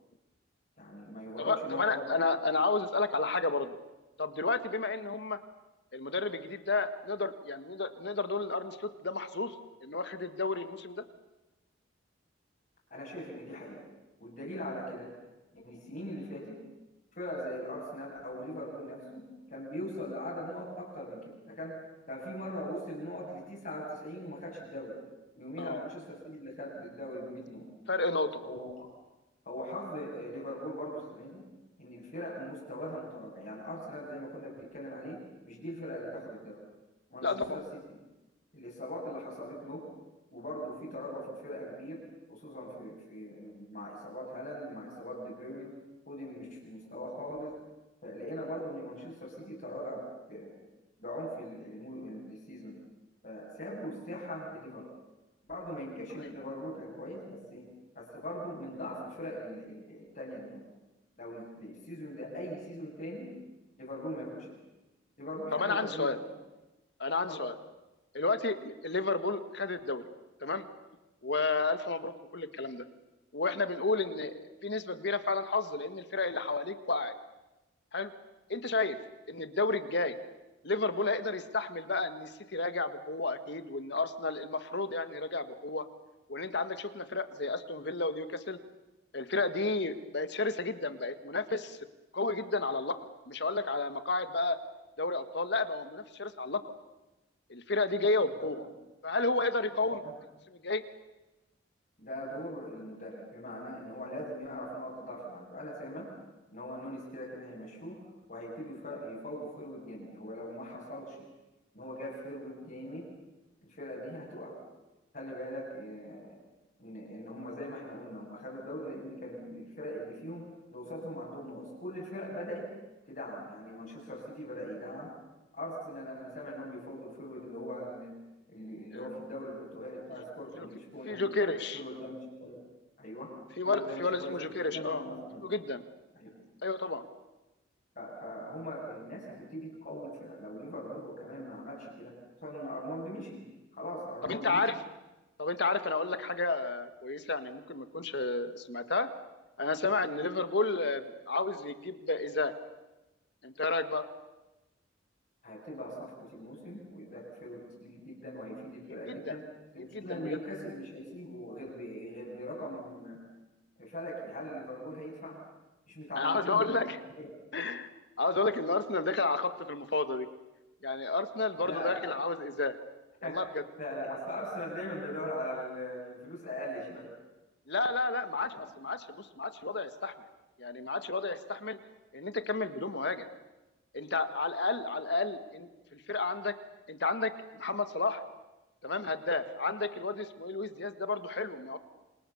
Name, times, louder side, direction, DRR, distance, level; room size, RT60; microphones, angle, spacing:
voice 1, 0.8-2.0 12.9-13.8 14.2-15.1 15.6-16.6 17.2-19.2 19.5-21.8 22.1-25.0 25.4-27.6 28.4-28.9 29.4-31.4 31.8-35.2 35.4-36.6 37.1-37.7 38.5-39.9 40.3-42.0 42.3-45.7 46.1-47.6 48.0-50.5 51.0-52.8 53.2-54.9 55.5-57.6 57.9-60.7 61.2-63.3 63.8-64.5 65.2-66.2 67.3-67.4 98.0-98.5 99.8-100.1 102.0-106.1 106.5-108.0 108.3-111.2 111.7-113.1 113.6-114.5 115.1-116.4 116.8-120.4 120.7-122.7 123.1-125.1 125.5-128.1 128.5-132.6 133.0-133.3 133.6-135.5 136.2-136.3 138.0-142.1 142.4-143.4 143.7-144.7 155.4-159.4 159.7-163.2 163.8-165.3 165.9-166.8 167.2-167.3 171.6-172.0 173.2-173.4 173.8-177.1 178.6-178.7, equal, 45° left, -6 dB, 7.0 m, -41 dB
voice 2, 1.4-3.8 4.2-5.4 5.9-9.5 9.8-11.0 25.6-25.9 27.9-28.4 37.2-37.6 65.5-66.2 67.0-67.5 68.1-70.1 70.4-70.7 71.2-72.9 73.3-77.1 77.9-78.1 78.5-79.0 79.3-80.2 80.6-85.9 86.3-88.6 89.1-91.8 92.1-93.0 93.3-94.6 95.0-96.7 97.5-98.7 99.0-100.0 100.5-100.8 128.9-129.1 130.6-130.7 131.1-131.8 133.6-135.0 135.4-135.8 136.6-137.0 144.2-144.8 145.4-149.1 149.6-152.5 153.4-154.1 159.1-159.4 159.8-160.4 166.2-167.0 167.5-167.9 168.2-170.3 170.8-172.8 173.2-173.6 177.7-180.1 180.6-181.8 182.1-183.3 183.9-186.6 186.9-188.2 188.8-191.8, left 3 dB, 60° left, 11 dB, 1.7 m, -31 dB
28.0 x 26.5 x 7.1 m, 1.0 s
head